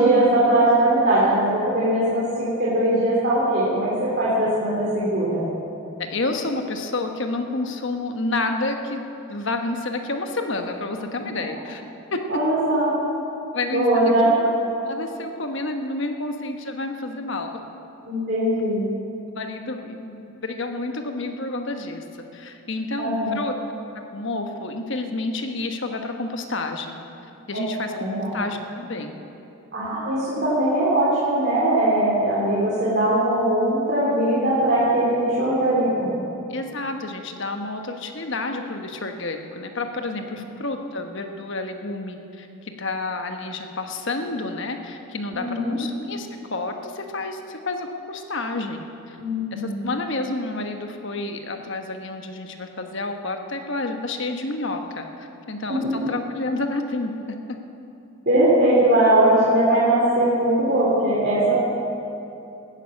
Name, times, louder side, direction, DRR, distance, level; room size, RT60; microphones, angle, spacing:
voice 1, 0.0-5.4 12.3-12.9 13.7-14.3 18.0-18.8 23.0-23.4 27.9-28.3 29.7-36.1 45.3-45.8 49.2-49.9 55.8-55.9 58.2-61.6, right 1 dB, 50° right, -8 dB, 3.0 m, -20 dB
voice 2, 6.0-9.0 9.3-11.8 12.1-12.4 13.5-14.4 14.8-17.6 19.3-22.0 22.3-23.5 24.1-27.0 27.5-27.9 28.3-29.1 36.5-49.2 49.5-57.6, left 2 dB, 55° left, 5 dB, 1.1 m, -29 dB
14.0 x 9.7 x 8.4 m, 2.8 s
head